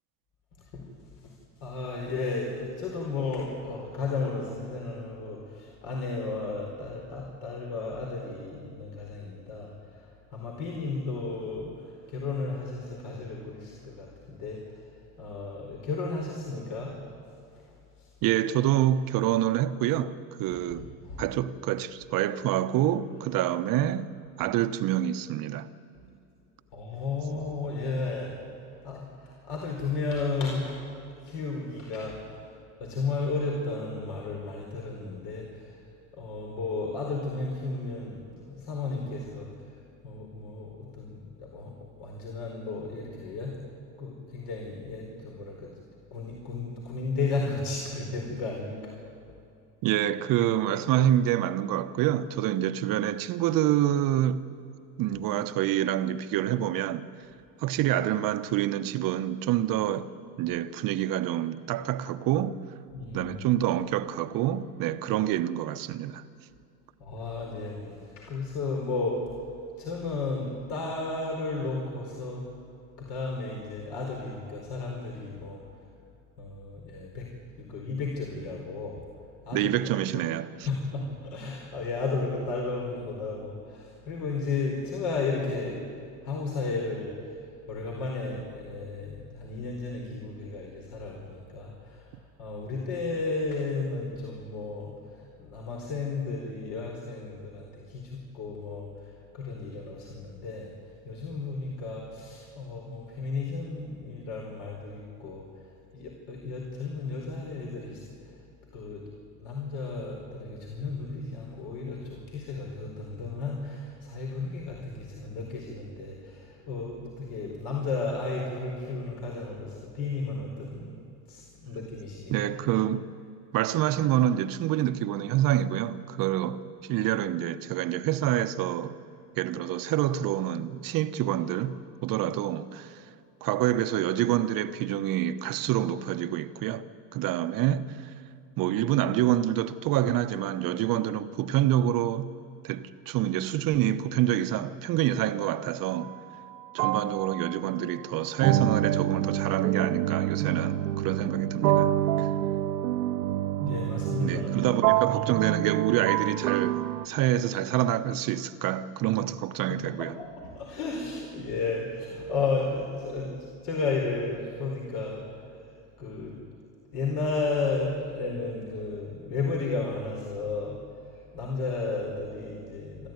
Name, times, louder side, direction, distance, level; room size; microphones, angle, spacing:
voice 1, 0.7-14.9 15.2-16.9 17.5-17.6 18.0-18.1 20.5-21.2 26.7-28.4 28.8-30.8 31.2-32.5 32.8-41.7 42.0-43.6 44.0-45.7 46.1-48.9 49.3-49.4 62.9-63.3 67.0-69.2 69.8-72.5 73.0-75.6 76.4-77.3 77.6-79.0 79.4-79.7 80.6-85.8 86.2-108.4 108.7-109.0 109.4-122.5 153.6-154.6 159.7-165.7 166.0-166.4 166.9-170.8 171.1-173.1, left 3 dB, 60° left, 4.7 m, -34 dB
voice 2, 18.2-20.9 21.2-25.7 49.8-54.4 55.0-57.1 57.6-60.1 60.4-62.6 63.1-66.2 79.5-80.5 122.3-123.1 123.5-129.0 129.4-133.0 133.4-136.9 137.1-138.1 138.6-142.3 142.6-146.2 146.7-152.3 154.2-160.1, right 12 dB, 50° right, 1.1 m, -27 dB
Messy Love Piano in G Major, 145.9-146.1 146.8-157.1, right 13 dB, 80° right, 1.0 m, -27 dB
27.0 x 13.0 x 9.4 m
hypercardioid pair, 90°, 44 cm